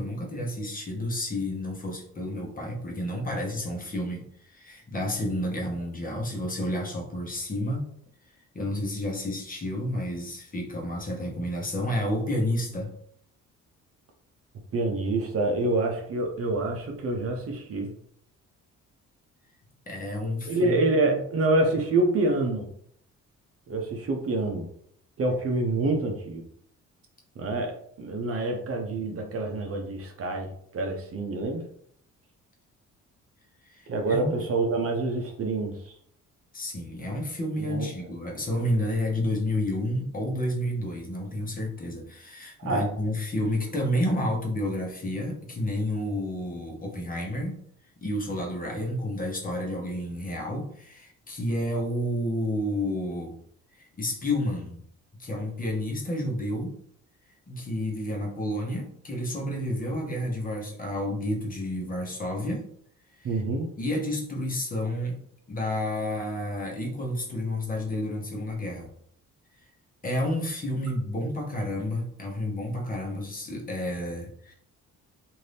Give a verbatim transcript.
Eu nunca teria assistido se não fosse pelo meu pai, porque não parece ser um filme da Segunda Guerra Mundial, se você olhar só por cima. Eu não sei se já assistiu, mas fica uma certa recomendação. É O Pianista. O Pianista, eu acho que eu, eu acho que eu já assisti. É um Ele, filme. ele é, não, eu assisti o Piano. Eu assisti o Piano, que é um filme muito antigo, né? Na época de, daquelas negócios de Sky, Telecine, lembra? Que agora É o um, pessoal usa mais os streams, sim, é um filme né? antigo. Se eu não me engano, ele é de dois mil e um ou dois mil e dois, não tenho certeza. Mas é Ah, um filme que também é uma autobiografia, que nem o Oppenheimer e o Soldado Ryan, conta a história de alguém real, que é o Spielmann, que é um pianista judeu que vivia na Polônia, que ele sobreviveu à guerra de Vars- ao gueto de Varsóvia uhum. e à destruição da... e quando destruíram a cidade dele durante a Segunda Guerra. É um filme bom pra caramba, é um filme bom pra caramba. se- é,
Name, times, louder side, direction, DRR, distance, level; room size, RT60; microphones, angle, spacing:
voice 1, 0.0-7.9 8.5-12.9 19.9-21.2 33.7-34.4 36.5-47.6 48.0-53.3 53.7-54.8 55.2-56.7 57.5-62.7 63.2-63.4 63.8-65.2 65.5-68.9 70.0-74.5, left 1 dB, 30° left, 0 dB, 1.0 m, -30 dB
voice 2, 14.7-17.9 20.5-22.7 23.7-24.7 25.2-26.4 27.4-31.6 33.9-35.9 37.7-37.9 42.6-42.8 63.2-63.7, right 2 dB, 50° right, 3 dB, 0.7 m, -27 dB
2.6 x 2.6 x 3.3 m, 0.66 s
cardioid pair, 90°, 30 cm